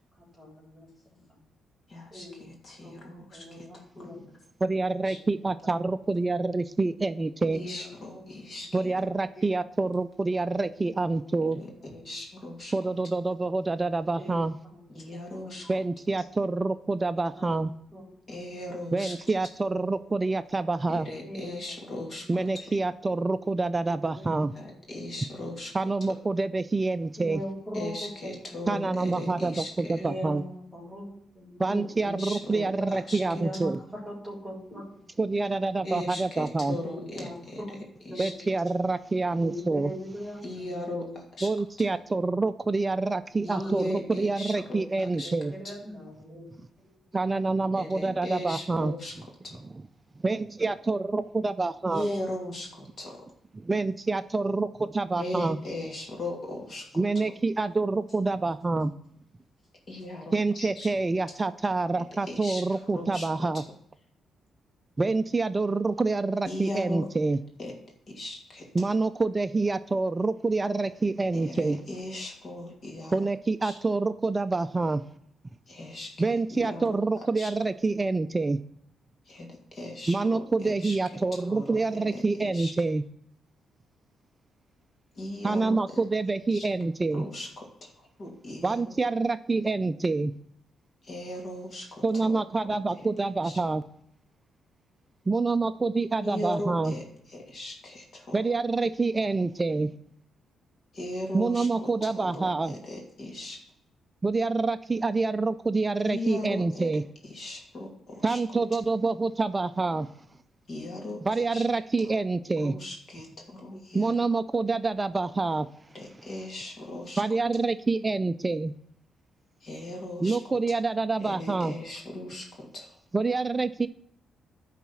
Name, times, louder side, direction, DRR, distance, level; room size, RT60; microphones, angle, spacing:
voice 1, 0.2-1.4 2.1-2.5 2.8-4.2 5.2-5.9 7.5-8.2 8.5-8.6 10.8-12.2 14.2-14.4 14.7-15.9 16.2-16.5 17.4-18.8 21.2-22.2 23.4-24.3 24.6-25.1 27.2-28.5 28.8-28.9 30.0-31.6 33.2-35.0 36.7-37.7 38.1-38.5 39.4-41.2 43.5-44.0 44.3-44.6 45.2-47.0, equal, 5° right, -5 dB, 4.1 m, -42 dB
voice 2, 1.9-4.2 5.0-5.2 7.2-7.3 7.5-9.4 11.4-12.7 14.9-15.7 18.3-19.2 20.9-22.8 24.5-25.9 27.7-30.1 31.7-33.2 35.8-37.6 38.1-38.3 40.4-41.5 43.4-45.3 47.7-49.6 51.9-53.3 55.2-57.0 59.9-60.9 61.9-63.6 66.4-67.1 67.6-67.8 68.1-68.9 71.3-73.3 73.6-73.8 75.7-77.5 79.2-82.7 85.1-86.1 86.5-86.7 87.1-89.0 91.0-92.4 92.9-93.1 93.4-93.6 96.2-98.4 100.9-103.6 106.0-106.9 107.2-108.4 110.7-111.6 112.0-112.1 112.6-114.3 115.9-117.2 119.6-120.8 121.2-123.0, left 1 dB, 50° left, 0 dB, 2.6 m, -38 dB
voice 3, 4.6-7.6 8.7-11.6 12.7-14.5 15.7-17.7 18.9-21.1 22.3-24.5 25.7-27.4 28.7-30.4 31.6-33.8 35.2-36.8 38.2-39.9 41.4-45.5 47.1-48.9 50.2-52.1 53.6-55.6 57.0-58.9 60.3-63.6 65.0-67.4 68.7-71.8 73.1-75.0 76.2-78.6 80.1-83.0 85.4-87.2 88.6-90.3 92.0-93.8 95.3-97.0 98.3-99.9 101.3-102.7 104.2-107.0 108.2-110.1 111.3-112.7 113.9-115.7 117.2-118.7 120.2-121.7 123.1-123.9, right 3 dB, 25° right, 12 dB, 0.4 m, -27 dB
11.0 x 4.1 x 7.0 m, 0.71 s
cardioid pair, 90°, 0 cm